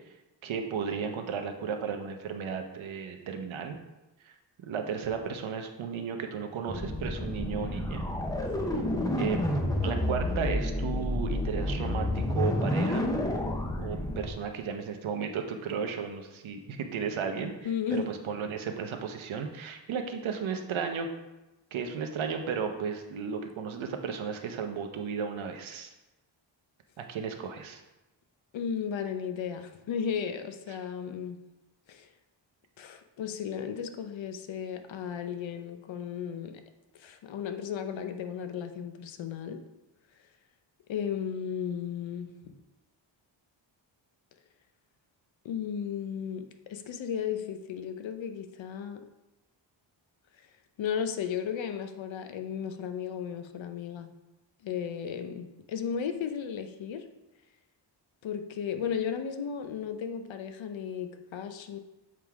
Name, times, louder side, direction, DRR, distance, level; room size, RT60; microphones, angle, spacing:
voice 1, 0.4-3.8 4.2-4.3 4.6-8.1 8.7-8.8 9.2-9.4 9.8-13.1 13.8-17.5 17.9-21.1 21.7-25.9 27.0-27.8, right 6 dB, 80° right, 5 dB, 0.9 m, -34 dB
sound 1, 6.7-14.3, left 1 dB, 10° left, 0.5 m, -30 dB
voice 2, 17.6-18.1 28.5-31.4 31.9-32.1 32.8-36.6 36.9-39.6 40.9-42.3 45.4-49.0 50.4-50.5 50.8-54.1 54.6-57.1 58.2-61.8, left 7 dB, 75° left, 8 dB, 0.7 m, -35 dB
7.6 x 3.6 x 4.6 m, 1.0 s
wide cardioid pair, 160°, 47 cm